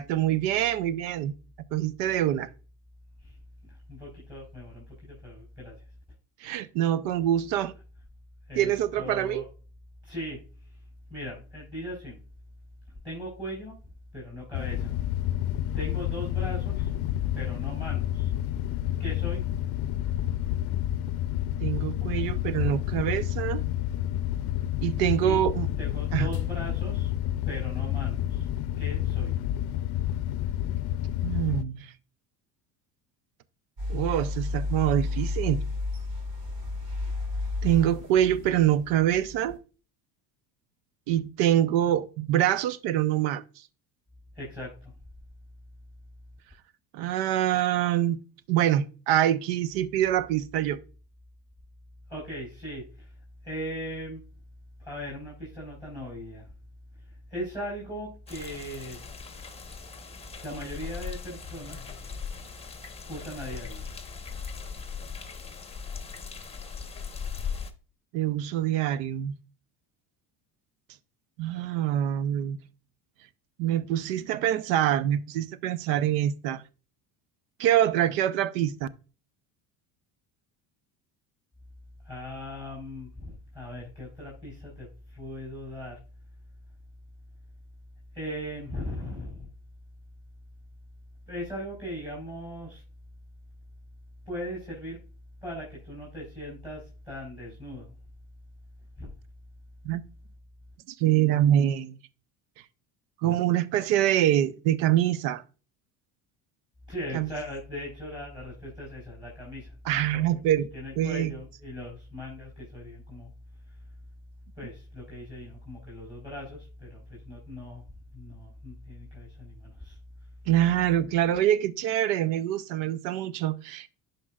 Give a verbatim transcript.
Muy bien, muy bien. La cogiste de una. Un poquito, me demoré un poquito, pero gracias. No, con gusto. ¿Tienes Esto... otra para mí? Sí. Mira, dice así. Tengo cuello, pero no cabeza. Tengo dos brazos, pero no manos. ¿Qué soy? Tengo cuello, pero no cabeza. Y tengo... Tengo ah. dos brazos, pero no manos. ¿Qué soy? Hmm. Oh, esto está como difícil. Tengo cuello, pero no cabeza. Y tengo brazos, pero no manos. Exacto. Ah, bueno, aquí sí pido la pista yo. Ok, sí. Eh, a ver, una pista no tan obvia. Es algo que la mayoría de personas usan a diario. De uso diario. Ah, me pusiste a pensar, me pusiste a pensar en esta. ¿Qué otra? ¿Qué otra pista? Um, a ver, ¿qué otra pista te puedo dar? Eh, es algo que, digamos, puede servir para que tú no te sientas tan desnudo. Espérame. Como una especie de, de camisa. Sí, camisa. De hecho la, la respuesta es esa, la camisa. Ah, perfecto. Tiene el cuello y los mangas que serían como, pues lo que dice ahí, ¿no? Como que los dos brazos, pero pues no, no, no, no tiene cabeza ni manos. Claro, claro. Oye, qué chévere, me gusta, me gusta mucho.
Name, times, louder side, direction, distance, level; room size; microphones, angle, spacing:
voice 1, 0.0-1.3 1.7-2.5 6.4-7.7 8.6-9.4 21.6-23.6 24.8-25.7 26.1-26.3 31.2-31.9 33.9-35.6 37.6-39.6 41.1-43.4 46.9-48.2 48.5-50.8 68.1-69.4 71.4-72.6 73.6-76.6 77.6-78.9 99.8-100.0 100.9-102.0 103.2-105.4 107.1-107.3 109.9-110.7 111.0-111.3 120.5-123.9, right 11 dB, 75° right, 0.7 m, -25 dB
voice 2, 3.6-5.8 8.5-9.5 10.0-10.8 11.1-12.2 13.0-13.8 14.1-15.0 15.7-16.9 17.3-18.3 19.0-19.5 25.2-25.4 25.8-27.1 27.5-28.5 28.8-29.4 44.3-44.9 52.1-53.1 53.4-54.2 54.8-56.5 57.3-59.1 60.4-62.1 63.1-64.1 82.0-86.0 88.1-89.5 91.3-92.8 94.3-95.0 95.4-97.9 99.0-99.1 106.9-109.7 110.1-113.3 114.6-117.8 118.1-120.0, equal, 10° right, 3.9 m, -39 dB
sound 1, 14.5-31.6, left 12 dB, 65° left, 0.5 m, -29 dB
sound 2, 33.8-39.5, left 3 dB, 50° right, 2.8 m, -32 dB
sound 3, 58.3-67.7, left 6 dB, 15° left, 1.0 m, -39 dB
11.0 x 4.5 x 2.4 m
supercardioid pair, 90°, 44 cm